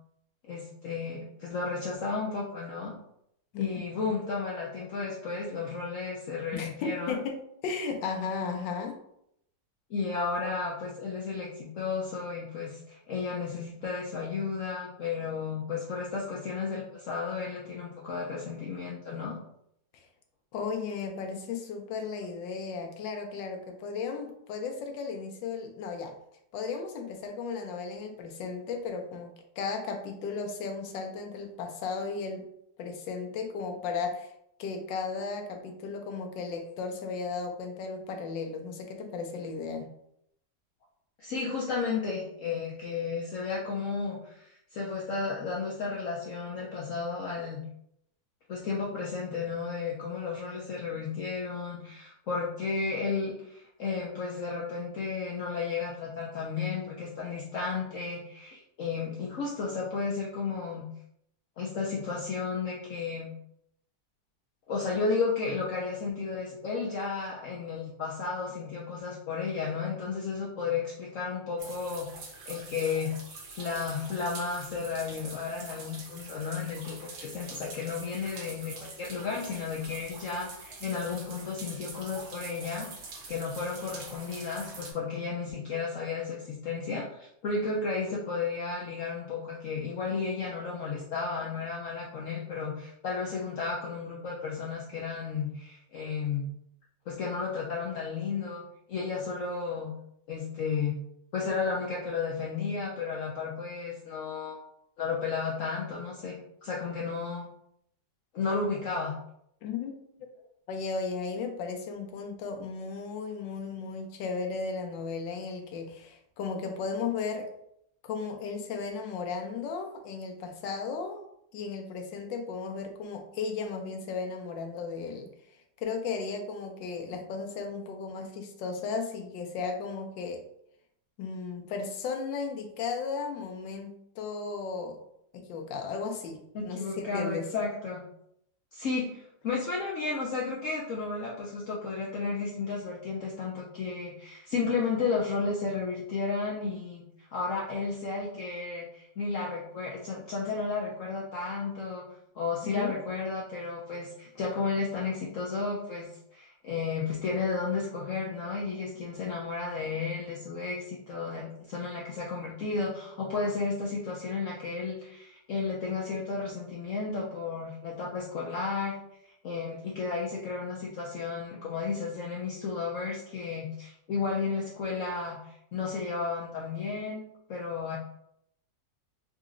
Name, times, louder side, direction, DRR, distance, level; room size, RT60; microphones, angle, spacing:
voice 1, 0.5-2.9 3.6-7.2 9.9-19.4 41.2-47.7 48.5-60.9 61.6-63.3 64.7-72.1 72.5-73.1 73.6-82.9 83.3-96.5 97.1-98.6 98.9-99.9 100.3-101.0 101.3-104.6 105.0-106.4 106.6-107.5 108.3-109.1 136.5-138.0 138.7-147.0 147.3-152.1 152.3-169.0 169.2-177.2 177.5-178.0, left 4 dB, 70° left, -3 dB, 0.7 m, -33 dB
voice 2, 6.5-7.4 7.6-9.0 19.9-20.1 20.5-26.1 26.5-32.5 32.8-34.3 34.6-39.9 109.6-109.9 110.7-117.5 118.0-121.2 121.5-125.3 125.8-130.4 131.2-135.0 135.3-137.5 152.6-152.9, left 5 dB, 85° left, 4 dB, 1.3 m, -35 dB
sound 1, 71.6-84.9, right 3 dB, 70° right, 1.4 m, -45 dB
3.9 x 2.9 x 2.5 m, 0.74 s
omnidirectional pair, 2.0 m